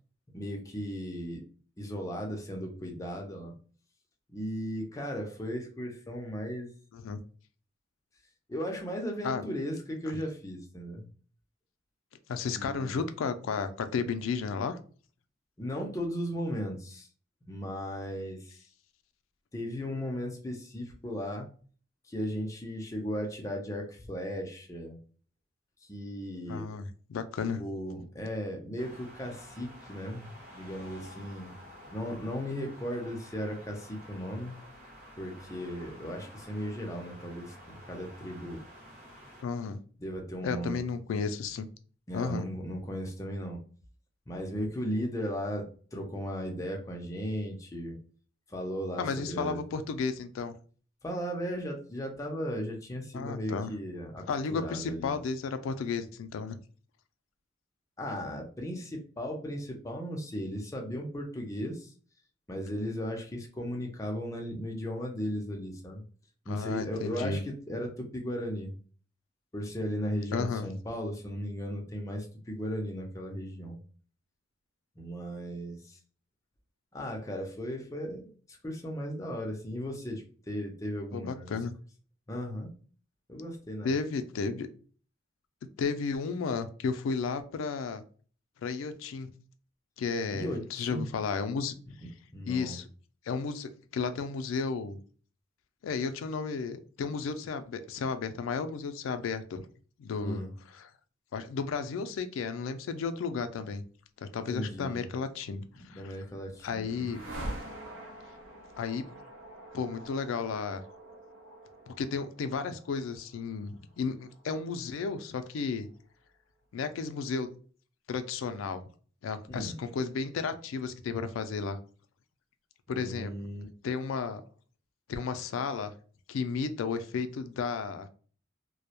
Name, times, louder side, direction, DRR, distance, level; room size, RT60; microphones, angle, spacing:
voice 1, 0.3-1.4 1.8-3.5 4.3-6.7 8.5-11.1 12.5-13.0 15.6-17.1 17.5-18.6 19.5-21.5 22.1-25.0 25.8-26.8 27.6-31.5 31.9-34.6 35.2-38.6 40.0-40.8 42.1-43.6 44.3-48.0 48.5-49.6 51.0-55.2 58.0-61.9 62.5-66.0 66.5-68.8 69.5-73.8 75.0-76.0 76.9-78.2 78.5-81.5 82.3-82.7 83.3-83.9 90.3-91.1 92.0-92.8 100.2-100.5 104.5-105.0 105.9-107.1 119.6-119.8 122.9-123.7, equal, 15° left, 1 dB, 0.4 m, -36 dB
voice 2, 12.3-14.8 26.5-27.6 39.4-39.8 40.4-41.7 42.1-42.5 49.0-50.6 53.1-53.7 54.3-56.6 66.5-67.4 70.3-70.7 81.1-81.7 83.8-84.7 85.8-88.0 88.6-89.3 90.0-91.7 92.5-92.8 93.3-95.0 95.8-99.6 100.0-100.4 100.7-100.9 101.3-103.8 104.2-106.0 106.6-107.2 108.8-109.0 109.7-110.8 111.9-115.9 116.7-117.5 118.1-118.8 119.2-121.8 122.9-123.3 123.8-124.4 125.1-125.9 126.3-128.1, left 5 dB, 80° left, 9 dB, 0.3 m, -33 dB
sound 1, 28.8-39.4, equal, 40° right, 0.9 m, -51 dB
sound 2, 105.8-115.9, right 1 dB, 85° right, 0.7 m, -46 dB
2.2 x 2.0 x 2.8 m, 0.42 s
head